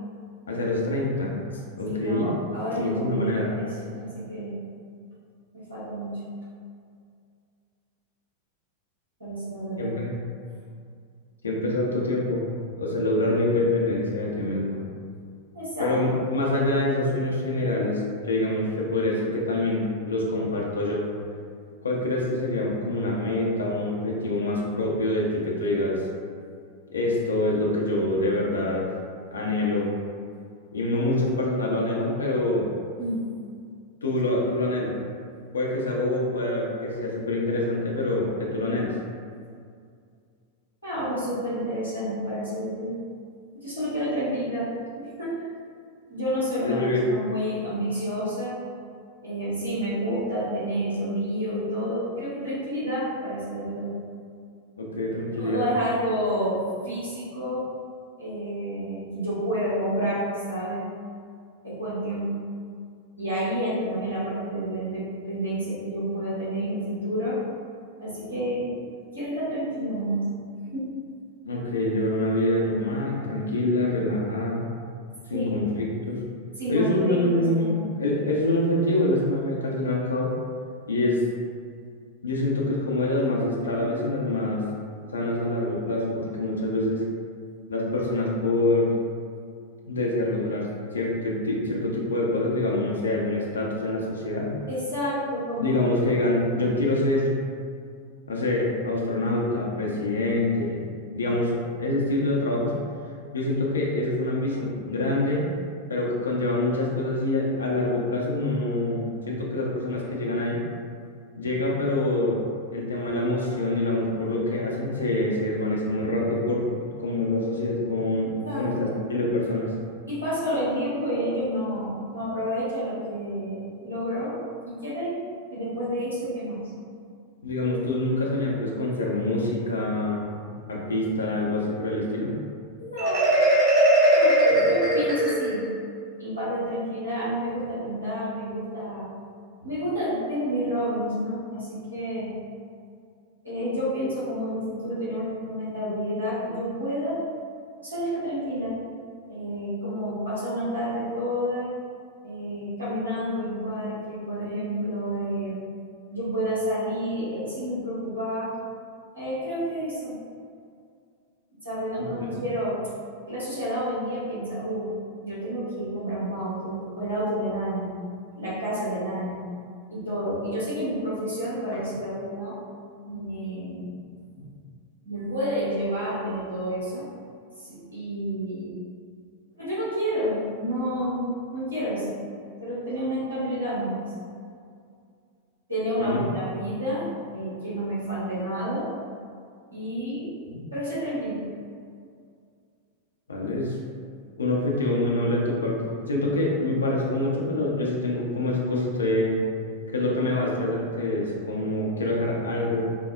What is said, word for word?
Hacia los treinta. Ok. Sí, no, ahora ya Sí, no, cumplí ya. veinte, así que me falta mucho para ser adulta. Siempre, siempre es harto tiempo. O sea, lograr la independencia de ti misma. Pero Exacto. m- más allá de esos sueños generales, yo digamos, te podría decir que también los comparto yo. ¿Cuál crees que sería como una meta, un objetivo más propio de ti que tú digas, esto es lo que yo de verdad anhelo? Y no muchas personas lo anhelan, pero tú lo, tú lo anhelas. Puede que sea bobo, puede que sea súper interesante, pero que tú lo anheles. Algo súper interesante para hacerte. Yo solo quiero tranquilidad. Yo no soy una persona Vivir, muy ambiciosa. Eh, sí, me gusta tener esos líos y todo. Creo que tranquilidad para ser adulta. ok, No, no es tranquilidad. algo físico eh, que yo pueda comprarme, ¿sabe? Es cuestión. Y ahí entra también la parte de la independencia que yo pueda tener en el futuro. Así que quiero estar tranquila nomás. Ok, llevar una vida normal, tranquila, relajada, sin Sí, conflictos. sin Oye, eso me parece conflictos. muy... e- Es un objetivo, es una meta al fin y al cabo. Y es, yo siento que es como de las más estables y las más sanas a largo plazo, porque muchas veces las personas por desear lograr cierto, ti- cierto tipo de cosas, digamos, no sé, algún estatus en la sociedad, Exacto, como, digamos que digan, yo quiero ser, no sé, astronauta, presidente, digamos, ese estilo de trabajos, yo siento que eso es una ambición grande, pero que conlleva muchas cosas y a, a largo plazo no, siento que las personas que llegan ahí, llegan, pero el tema de la emoción y el amor por lo que hacen se, se desvanece muy rápido por cómo es la sociedad con, con este exacto. estilo de personas. Y pasa el tiempo y ellos no, no aprovechan lo que logró y queda ahí. Y después de eso, ¿qué más? Digamos, ¿tú nunca soñaste con ser música, artista, algo así por el estilo? Yo, yo pienso así, en paz de tranquilidad, a mí me gusta pintar, me gusta, me gusta, tengo mis hobbies, ¿no? Así que eh, yo pienso como en un futuro tener un- una estabilidad que yo pueda solo estar tranquila, eh, como pasar una tarde toda eh, caminando en un parque, por ejemplo, eh, yo pueda salir eh, sin me preocupar. Eh, creo que eso, ¿sabes? No, no Ok. quiero que la sociedad hoy en día piensa, uh, yo tengo que comprar un auto, o el auto del año, la casa del año y todo. Y yo sé que mi profesión, para decir la verdad, me, me puede llevar a tener todo eso. Sí, y pero yo no quiero, no, no quiero eso. Quiero tener una estabilidad nomás, tener una Bueno, buena vida, eh, que no me falte nada y, pero ser tranquila. vale, es un objetivo muy noble de tu parte. Siento que me parezco mucho, pero yo sí tengo como ese cosito de, que es lo que me va a estresar, que es como quiero dejar algo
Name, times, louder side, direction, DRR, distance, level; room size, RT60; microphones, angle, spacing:
voice 1, 0.5-1.4 1.8-2.3 2.8-3.5 9.8-10.2 11.4-12.5 12.8-14.9 15.8-21.1 21.8-26.1 26.9-28.9 29.3-30.0 30.7-32.7 34.0-34.9 35.5-38.9 46.6-47.0 54.8-55.6 71.4-74.6 75.3-76.2 76.7-80.4 80.9-81.2 82.2-84.6 85.1-87.0 87.7-88.9 89.8-94.5 95.6-97.4 98.3-100.8 101.1-102.8 103.3-105.5 105.9-110.6 111.4-112.4 112.7-116.7 117.0-119.7 127.4-132.4 134.5-134.6 162.0-162.4 186.0-186.2 190.5-190.6 193.3-193.8 194.4-199.4 199.9-202.8, left 2 dB, 75° left, -2 dB, 0.5 m, -26 dB
voice 2, 1.8-4.5 5.5-6.2 9.2-9.9 15.5-15.9 33.0-33.3 40.8-42.9 43.5-45.5 46.1-48.6 49.2-53.9 55.4-56.6 56.8-57.6 58.2-60.8 61.6-62.3 63.2-67.4 68.0-68.7 69.1-70.2 70.7-70.9 75.3-75.5 76.6-77.9 94.7-95.8 118.4-119.0 120.1-124.3 124.6-125.1 125.5-126.6 132.8-133.3 134.1-135.7 136.2-139.1 139.6-142.3 143.4-147.2 147.8-148.8 149.3-151.7 152.2-155.6 156.1-158.5 159.1-160.1 161.6-162.8 163.3-164.9 165.2-167.9 168.3-169.4 169.9-172.6 173.0-173.9 175.0-177.0 177.6-178.7 179.6-182.2 182.6-184.0 185.7-187.0 187.3-188.9 189.7-190.3 190.7-191.4, equal, 85° right, -11 dB, 1.3 m, -29 dB
Marimba xylophone, 133.0-135.7, right 1 dB, 40° right, 1.5 m, -20 dB
4.2 x 2.0 x 2.3 m, 2.2 s
figure-of-eight pair, 90°, 0 cm